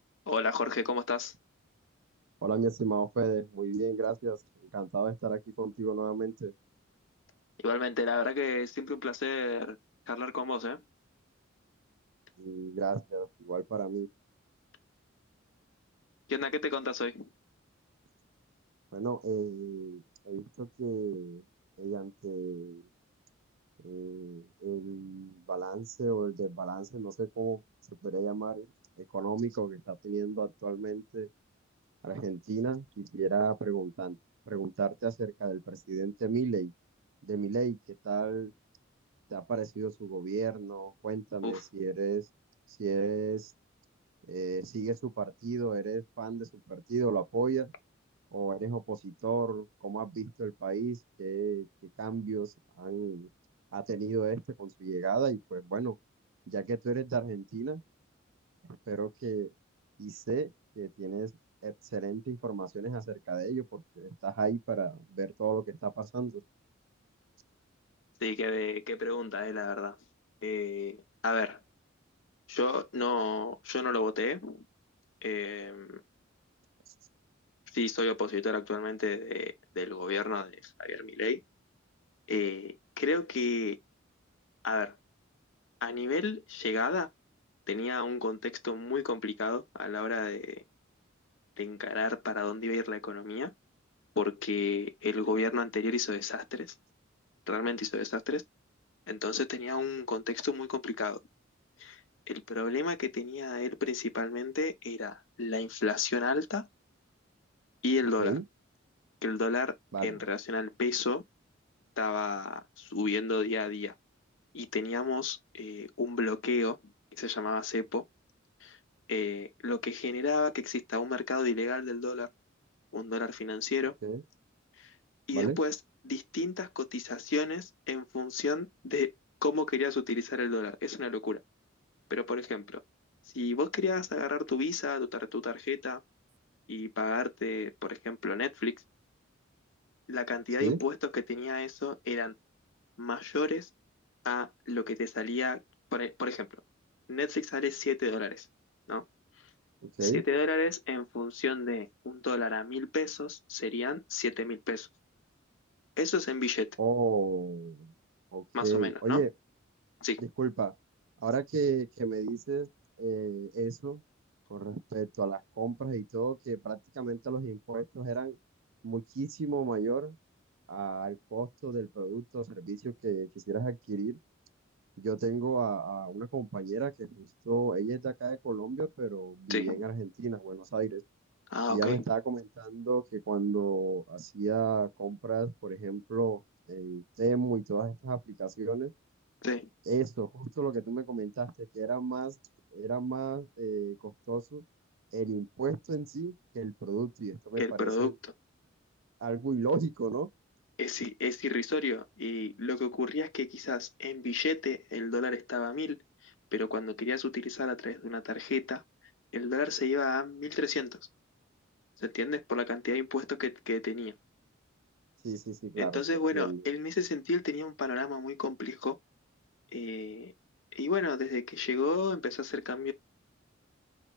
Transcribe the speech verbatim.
Hola Jorge, ¿cómo estás? Hola, mi estimado Fede. Muy bien, gracias. Encantado de estar aquí contigo nuevamente. Igualmente, la verdad que es siempre un placer charlar con vos, ¿eh? Y gracias, igual para mí. ¿Qué onda? ¿Qué te contás hoy? Bueno, eh, he visto que mediante eh, el balance o el desbalance, no sé cómo se podría llamar, económico que está teniendo actualmente Argentina, quisiera preguntar, preguntarte acerca del presidente Milei. De Milei, ¿qué tal te ha parecido su gobierno? Cuéntame Uf, si eres, si eres, eh, sigues su partido, eres fan de su partido, lo apoyas o eres opositor. ¿Cómo has visto el país? ¿Qué, qué cambios han, ha tenido este con su llegada? Y pues bueno, ya que tú eres de Argentina, espero que y sé que tienes excelentes informaciones acerca de ello porque estás ahí para ver todo lo que está pasando. sí, qué, qué pregunta, eh, la verdad. Eh, a ver, yo no, yo no lo voté. Eh, sí, soy opositor actualmente de- del gobierno de Javier Milei. Eh, creo que, a ver, a nivel llegada tenía un contexto muy complicado a la hora de, de encarar para dónde iba a ir la economía, porque el gobierno anterior hizo desastres, realmente hizo desastres, entonces tenía un contexto muy complicado. El problema que tenía él principalmente era la inflación alta y el dólar, ¿Ok? que el dólar en Vale. relación al peso estaba subiendo día a día y teníamos eh, un bloqueo que se llamaba cepo, eh, lo que generaba que exista un mercado ilegal del dólar, un dólar financiero, ¿Ok? y ¿Vale? después distintas cotizaciones en función de cómo querías utilizar el dólar. Es una locura. Pero, por ejemplo, si vos querías agarrar tu Visa, tu, tar- tu tarjeta y pagarte, por ejemplo, Netflix, la cantidad de ¿Sí? impuestos que tenía eso eran mayores a lo que te salía, por, e- por ejemplo, Netflix sale siete dólares, ¿no? ¿Ok? Siete dólares en función de un dólar a mil pesos serían siete mil pesos. Eso es en billete, Oh, ok. más o menos, ¿no? Oye, Sí. disculpa, ahora que, que me dices eh, eso con respecto a las compras y todo, que prácticamente los impuestos eran muchísimo mayor al costo del producto o servicio que quisieras adquirir. Yo tengo a, a una compañera que justo, ella es de acá de Colombia, pero Sí. vivía en Argentina, Buenos Aires. Ah, Y ok. ella me estaba comentando que cuando hacía compras, por ejemplo, en Temu y todas estas aplicaciones, Sí. eso, justo lo que tú me comentaste, que era más, era más eh, costoso el impuesto en sí que el producto. Y esto me El parece producto. algo ilógico, ¿no? Es, i- es irrisorio. Y lo que ocurría es que quizás en billete el dólar estaba a mil, pero cuando querías utilizar a través de una tarjeta, el dólar se iba a mil trescientos. ¿Se entiende? Por la cantidad de impuestos que, que tenía. Sí, sí, sí, claro, te Entonces, bueno, entiendo. en ese sentido él tenía un panorama muy complejo. eh, y bueno, desde que llegó empezó a hacer cambios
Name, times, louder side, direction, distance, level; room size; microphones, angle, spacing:
voice 1, 0.3-1.3 7.6-9.8 10.1-10.8 16.3-17.3 41.4-41.6 68.2-69.9 70.4-71.0 71.2-71.6 72.5-74.6 75.2-76.0 77.7-80.5 80.8-81.4 82.3-83.8 84.6-84.9 85.8-87.1 87.7-90.6 91.6-93.5 94.2-96.7 97.5-98.4 99.1-101.2 101.8-102.0 102.3-106.7 107.8-108.4 109.2-109.7 110.0-111.2 112.0-113.9 114.5-116.8 117.2-118.0 118.6-118.7 119.1-122.3 122.9-123.9 125.3-125.8 126.0-129.1 129.4-131.4 132.1-132.8 133.3-136.0 136.7-138.7 140.1-142.3 143.0-143.7 144.2-145.6 145.9-146.5 147.1-148.4 148.9-149.0 150.0-154.9 156.0-156.7 158.5-159.2 160.0-160.2 179.5-179.8 181.5-182.0 189.4-189.7 197.6-198.1 200.8-206.0 206.5-208.8 209.3-211.0 212.0-214.1 215.8-219.0 219.7-220.3 220.7-222.9, left 3 dB, 75° left, 0.8 m, -32 dB
voice 2, 2.4-4.4 4.7-6.5 12.4-14.1 18.9-21.4 21.8-22.8 23.8-27.6 28.0-28.7 29.0-31.3 32.0-34.2 34.5-36.7 37.2-37.8 38.0-38.5 39.3-42.2 42.8-43.5 44.3-47.7 48.3-51.7 52.0-53.3 53.7-56.0 56.5-57.8 58.9-59.5 60.0-60.5 60.8-61.3 61.6-66.4 108.2-108.4 109.9-110.2 124.0-124.2 125.3-125.6 140.6-140.8 149.8-150.2 156.8-157.9 158.3-159.3 160.2-160.7 161.2-162.7 163.0-164.0 164.5-168.4 168.8-170.2 170.7-174.2 175.0-181.0 181.7-186.4 186.7-188.9 189.9-192.3 192.7-194.6 195.1-198.1 199.2-200.3 215.2-216.7, right 5 dB, 90° right, 0.5 m, -33 dB
5.1 x 2.9 x 3.0 m
head